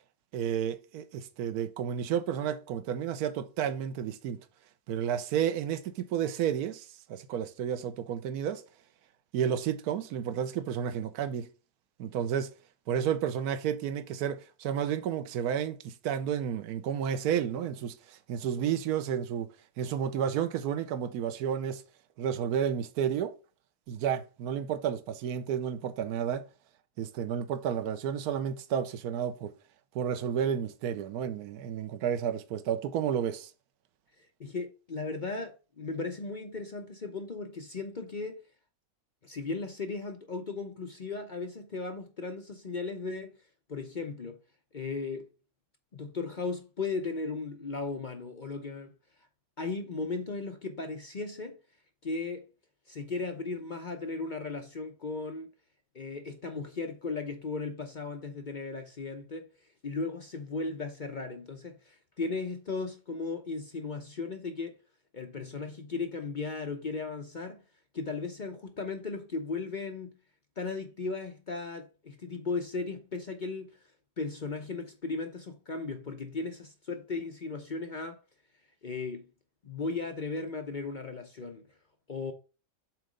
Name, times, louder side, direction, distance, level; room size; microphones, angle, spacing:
voice 1, 0.3-4.4 4.9-8.6 9.3-11.5 12.0-12.5 12.9-19.5 19.8-21.8 22.2-23.3 23.9-26.5 27.0-29.5 29.9-33.5, right 8 dB, 70° right, 1.2 m, -31 dB
voice 2, 34.4-38.4 39.2-43.4 43.7-44.4 44.7-45.3 45.9-48.9 49.6-51.6 52.0-52.5 52.9-55.5 55.9-59.5 59.8-64.7 65.1-67.6 67.9-70.1 70.6-73.8 74.2-78.2 78.8-79.3 79.6-81.7 82.1-82.3, left 4 dB, 45° left, 0.6 m, -36 dB
7.6 x 3.1 x 5.1 m
omnidirectional pair, 1.7 m